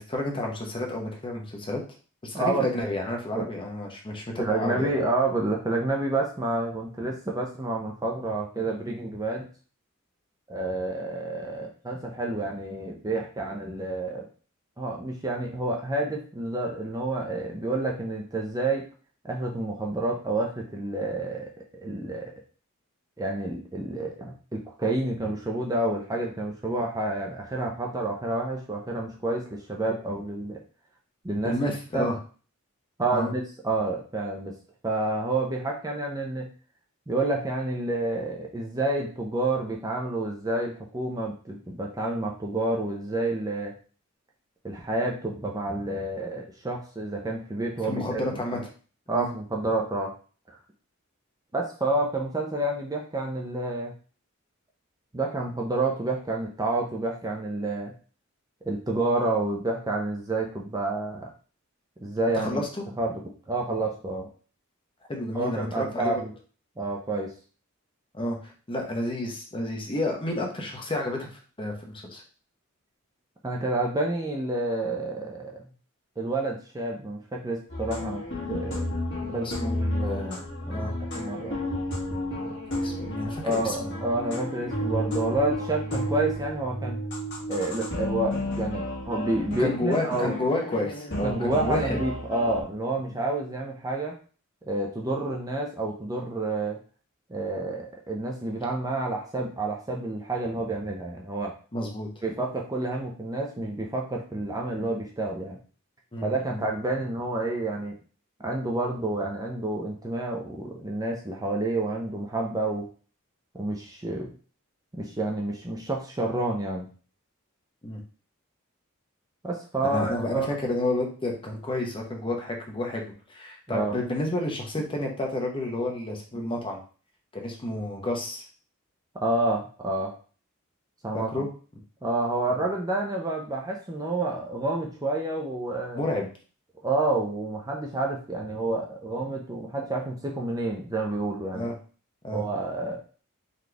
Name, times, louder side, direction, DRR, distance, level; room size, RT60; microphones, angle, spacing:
voice 1, 0.0-1.8 2.2-4.9 31.4-32.2 33.1-33.3 47.8-48.6 49.1-49.3 62.3-62.8 65.1-66.2 68.1-72.2 79.2-81.0 82.4-84.1 89.6-92.0 93.0-93.1 101.7-102.1 106.1-106.6 117.8-118.0 119.8-123.0 123.3-126.8 127.3-128.4 131.1-131.5 132.5-132.6 135.9-136.3 141.5-141.7 142.2-142.4, left 1 dB, 25° left, 1 dB, 0.9 m, -31 dB
voice 2, 2.3-2.7 3.3-3.5 4.4-9.5 10.5-14.3 14.8-18.8 19.2-22.3 23.2-30.6 31.2-31.6 31.9-32.1 33.0-34.5 34.8-36.5 37.1-43.7 44.6-48.4 49.1-50.1 50.5-50.6 51.5-53.9 55.1-57.9 58.6-61.3 62.0-62.6 63.0-63.1 63.5-64.3 65.3-66.3 66.8-67.3 73.4-75.6 76.2-78.2 78.5-78.9 79.3-80.4 80.7-81.6 83.4-87.0 87.5-90.4 91.2-94.1 94.6-96.8 97.3-101.5 102.2-105.6 106.2-107.9 108.4-112.9 113.5-114.3 114.9-116.9 119.4-120.5 123.7-124.0 129.1-130.1 131.0-131.4 132.0-136.0 136.8-141.7 142.3-143.0, right 2 dB, 15° right, 0 dB, 0.6 m, -29 dB
sound 1, 77.7-92.6, equal, 55° left, 1.6 m, -32 dB
4.1 x 3.1 x 3.3 m, 0.38 s
head